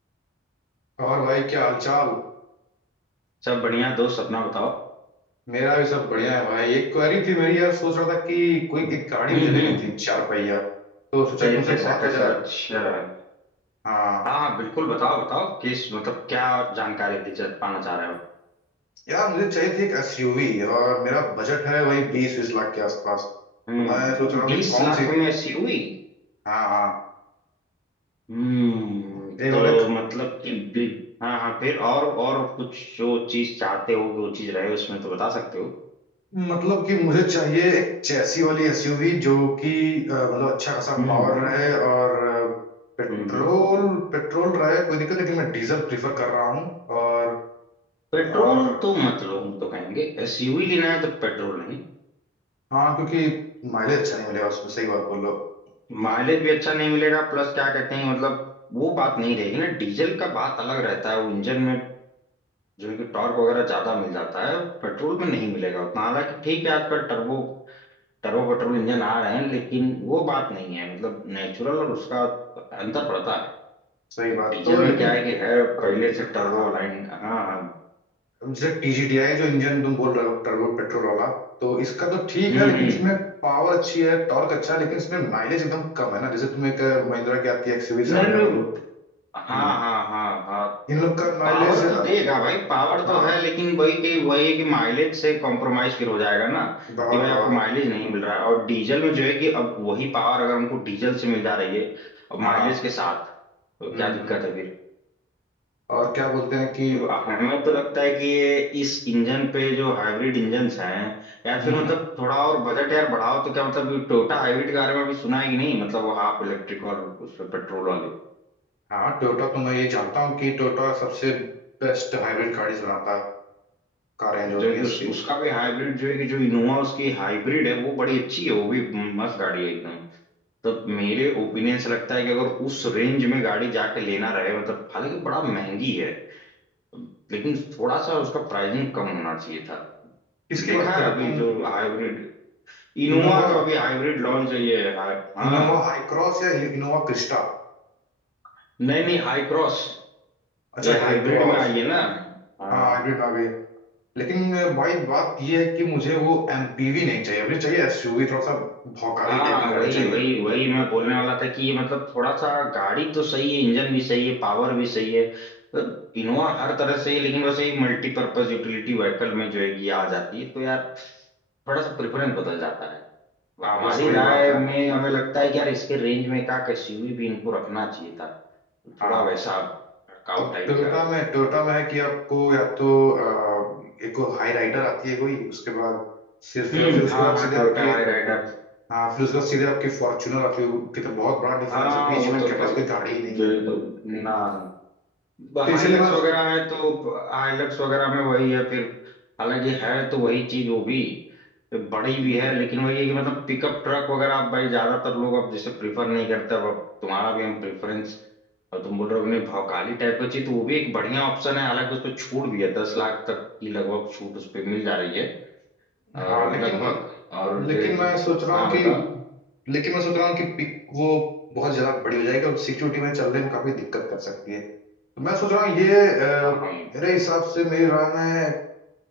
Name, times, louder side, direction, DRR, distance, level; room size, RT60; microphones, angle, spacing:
voice 1, 1.0-2.1 5.5-10.6 11.1-12.3 13.8-14.2 19.1-23.2 23.8-25.1 26.4-26.9 29.4-29.7 36.3-42.5 43.0-47.3 48.3-48.8 52.7-53.3 53.6-55.3 74.2-75.2 76.3-76.7 78.4-81.3 81.6-83.1 83.4-88.6 89.5-89.7 90.9-92.0 93.0-93.3 96.9-97.5 102.4-102.7 103.9-104.4 105.9-107.0 111.6-111.9 118.9-121.4 121.8-123.2 124.2-125.1 140.5-141.5 143.1-143.6 145.4-147.5 150.7-151.6 152.7-153.5 154.1-158.6 158.9-160.2 173.6-174.6 179.0-179.3 180.3-186.0 186.4-188.0 188.9-193.4 195.7-196.2 202.2-202.3 216.1-216.9 217.6-218.9 219.7-221.2 221.5-224.6 225.2-226.5 226.9-228.7, left 1 dB, 55° left, -2 dB, 3.4 m, -22 dB
voice 2, 3.4-4.7 8.8-8.9 9.3-9.8 11.4-13.1 14.2-18.2 23.7-25.9 28.3-35.7 41.0-41.5 43.1-43.5 48.1-51.8 55.9-58.4 58.7-61.8 62.8-67.8 68.2-72.3 72.7-73.5 74.3-77.7 82.5-83.0 88.1-88.6 89.3-90.7 91.4-103.2 103.8-104.7 106.9-117.1 117.4-118.1 124.5-130.0 130.6-136.4 136.9-139.8 140.5-142.3 142.7-145.8 148.8-149.9 150.8-152.9 159.2-171.1 171.7-173.0 173.6-178.3 179.0-179.7 180.3-180.9 186.7-188.5 191.7-192.7 193.3-194.7 195.4-198.9 199.4-201.1 201.7-208.1 208.7-215.3 216.1-217.0 217.3-218.1 218.5-219.2 226.4-226.8, equal, 20° left, -3 dB, 2.5 m, -24 dB
13.5 x 6.8 x 3.9 m, 0.77 s
head